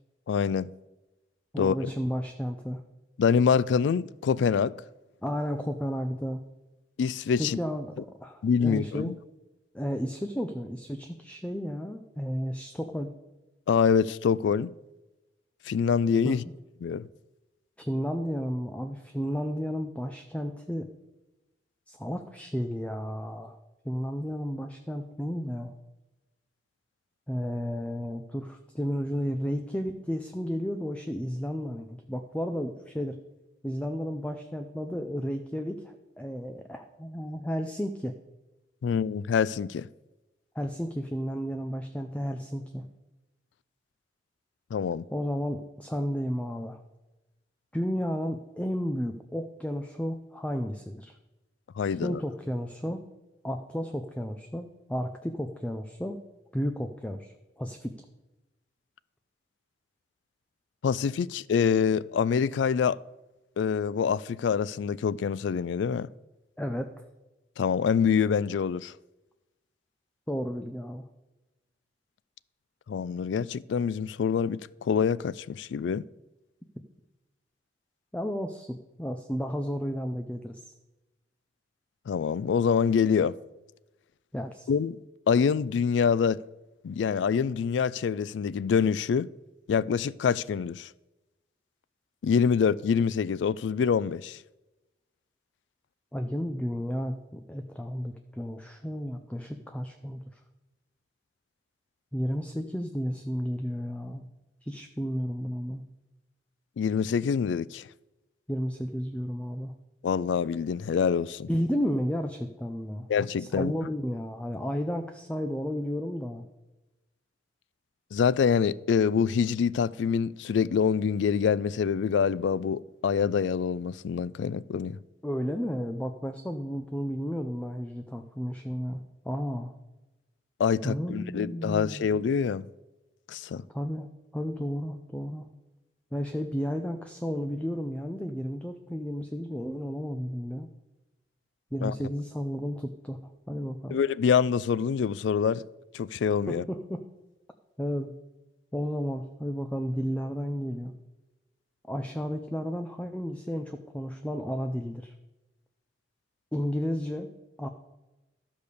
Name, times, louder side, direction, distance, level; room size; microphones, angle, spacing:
voice 1, 0.3-0.7 1.6-1.8 3.2-4.7 7.0-7.6 8.4-9.1 13.7-14.7 15.7-16.4 16.8-17.1 38.8-39.9 44.7-45.0 51.8-52.2 60.8-63.0 63.6-66.1 67.6-68.9 72.9-76.0 82.1-83.3 84.7-85.0 85.3-86.4 86.8-89.3 89.7-90.9 92.2-94.4 106.8-107.8 110.0-111.5 113.1-113.7 118.1-125.0 130.6-132.6 133.3-133.6 141.8-141.9 143.9-145.6 145.9-146.6, left 6 dB, 75° left, 0.3 m, -25 dB
voice 2, 1.5-2.8 5.2-6.4 7.4-9.1 9.7-13.1 16.2-16.4 17.8-20.9 21.9-23.6 23.8-25.7 27.3-33.2 33.6-38.1 40.5-42.9 45.1-46.8 47.7-51.2 51.9-53.0 53.4-56.2 56.5-57.9 66.6-66.9 70.3-71.1 78.1-80.7 84.3-84.7 96.1-100.2 102.1-104.3 104.6-105.9 108.5-109.7 111.5-113.1 113.4-116.5 125.2-129.7 130.8-132.1 133.7-134.1 134.3-135.5 136.1-140.7 141.7-144.0 146.5-147.0 147.8-148.1 148.7-150.9 151.9-155.1 156.5-157.3 157.6-157.7, equal, 5° left, 0.5 m, -32 dB
12.5 x 5.1 x 6.7 m
head